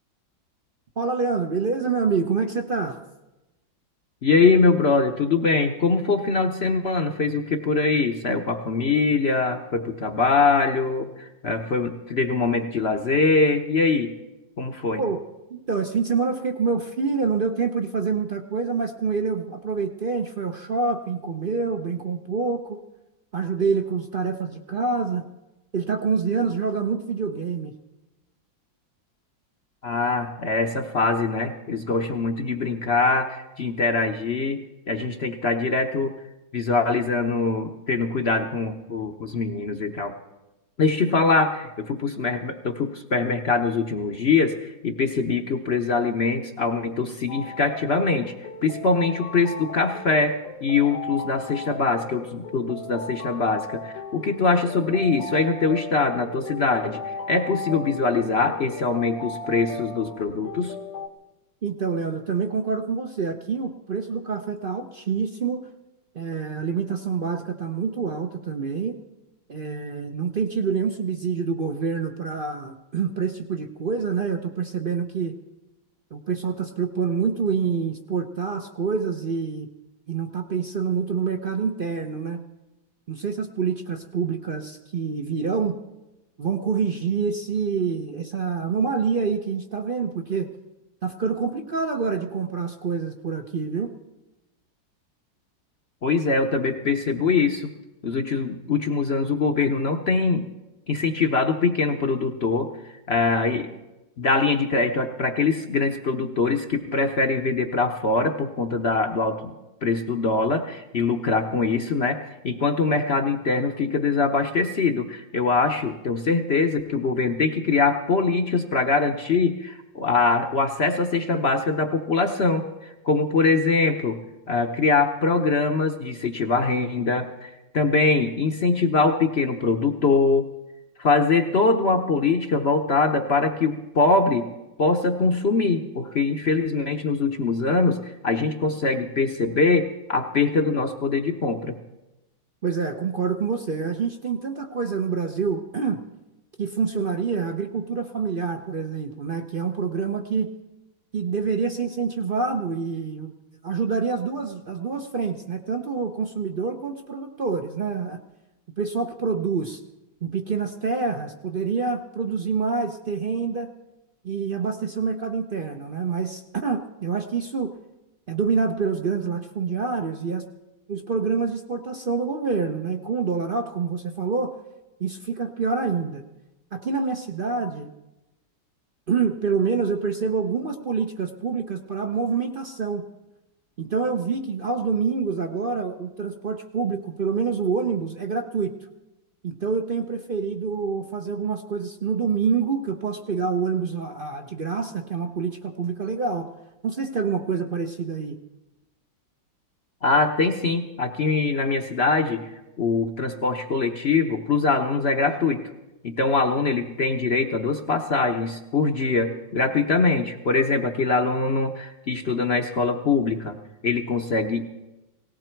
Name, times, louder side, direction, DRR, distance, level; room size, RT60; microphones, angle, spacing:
voice 1, 1.0-3.0 15.0-15.2 15.5-22.8 23.3-25.2 25.7-27.7 31.9-32.0 61.6-65.7 66.1-69.0 69.5-75.4 76.1-79.7 80.1-82.4 83.1-85.8 86.4-90.5 91.0-93.9 142.6-146.0 146.6-150.5 151.1-153.3 153.6-158.2 158.8-159.8 160.2-163.7 164.2-167.7 168.3-170.4 170.9-174.6 175.0-176.2 176.7-177.9 179.1-183.0 183.8-188.7 189.4-196.5 196.8-198.4, right 5 dB, 55° right, 6 dB, 0.5 m, -26 dB
voice 2, 4.2-14.1 14.6-15.0 29.8-34.6 34.9-36.1 36.5-40.1 40.8-48.3 48.6-60.7 96.0-97.7 98.0-100.5 100.9-102.7 103.1-103.7 104.2-109.5 109.8-112.2 112.4-124.2 124.5-130.4 131.0-134.5 134.8-141.8 200.0-202.5 202.8-205.6 206.0-213.6 213.8-214.7, left 4 dB, 50° left, 6 dB, 0.8 m, -23 dB
sound 1, 47.3-61.1, left 3 dB, 80° left, 1.9 m, -37 dB
18.5 x 17.5 x 4.5 m, 1.0 s
omnidirectional pair, 2.1 m